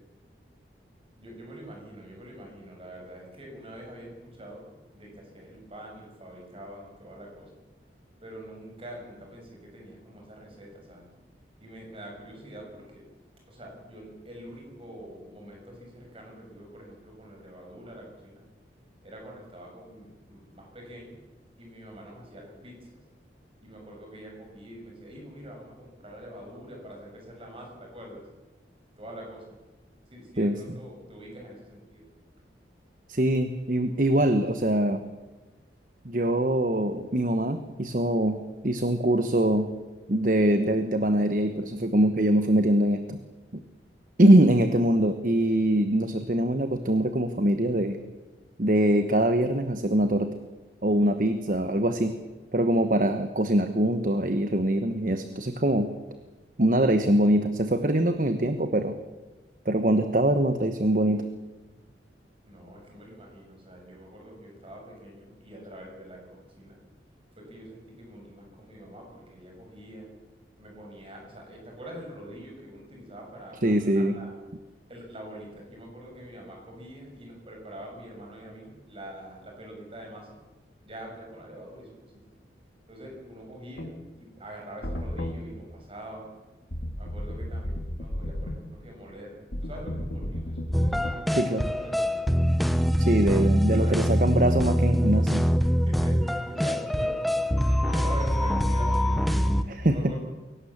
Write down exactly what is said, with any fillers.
Yo, yo me lo imagino, yo me lo imagino. La verdad es que una vez había escuchado de que hacías el pan y lo fabricabas y toda la cosa, pero nunca, nunca pensé que tenías como esa receta, ¿sabes? Y me, me da curiosidad porque, o sea, yo el único momento así cercano que tuve, por ejemplo, con la levadura, la cocina, era cuando estaba con, más pequeño y mi mamá nos hacía las pizzas. Y me acuerdo que ella cogía y me decía, hijo, mira, vamos a comprar la levadura para hacer crecer la masa, ¿te acuerdas? Toda la cosa. Sí, sí, de Sí, sí. pronto te ubicas en ese sentido. Sí, i- igual, o sea, yo, mi mamá hizo, hizo un curso de, de, de panadería y por eso fue como que yo me fui metiendo en esto, en este mundo. Y nosotros teníamos la costumbre como familia de, de cada viernes hacer una torta o una pizza, algo así, pero como para cocinar juntos, ahí reunirnos y eso. Entonces como una tradición bonita. Se fue perdiendo con el tiempo, pero, pero cuando estaba era una tradición bonita. No, es que me lo imagino, o sea, yo me acuerdo que yo estaba pequeño y a través de la cocina fue que yo sentí que me uní más con mi mamá porque ella cogía, me ponía, o sea, ¿te acuerdas del rodillo que uno utilizaba para Sí, amasar la, sí. el- la bolita? Yo me acuerdo que mi mamá cogía y nos preparaba a mi hermano y a mí la, la pelotita de masa, ya, ya con la levadura y su cosita. Entonces uno cogía y agarraba ese rodillo y lo pasaba. Me acuerdo que también cuando ya, por ejemplo, que moler, ¿tú sabes lo que es moler? Eso, eso es como Sí, claro. literalmente la tortilla. Sí, de, de lo que le sacan brazos más que en gimnasio. Ese, ese era el, el, el, el, el arte de la cocina, moler la tortilla. Yo me acuerdo.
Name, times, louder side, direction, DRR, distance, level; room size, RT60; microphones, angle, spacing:
voice 1, 1.2-7.5 8.2-11.1 11.6-13.1 13.5-18.4 19.0-21.2 21.6-23.0 23.6-28.3 29.0-29.6 30.1-32.1 62.4-66.8 67.3-70.1 70.6-74.3 74.9-80.4 80.8-82.2 82.9-86.4 87.0-89.3 89.6-92.2 93.2-93.4 93.7-94.1 95.6-100.2, equal, 30° right, 0 dB, 6.9 m, -44 dB
voice 2, 30.4-30.8 33.1-35.0 36.0-39.7 40.1-43.2 44.2-48.0 48.6-50.3 50.8-52.2 52.5-55.9 56.6-59.0 59.6-61.3 73.6-74.2 91.3-91.7 93.0-95.5 99.8-100.0, right 1 dB, 45° right, 8 dB, 1.1 m, -23 dB
sound 1, 83.8-83.9 84.8-85.4 86.7-88.6 89.5-91.1, left 1 dB, 80° left, 2.5 m, -33 dB
sound 2, 90.7-99.6, equal, ahead, 0.9 m, -24 dB
23.0 x 18.0 x 7.3 m, 1.2 s
head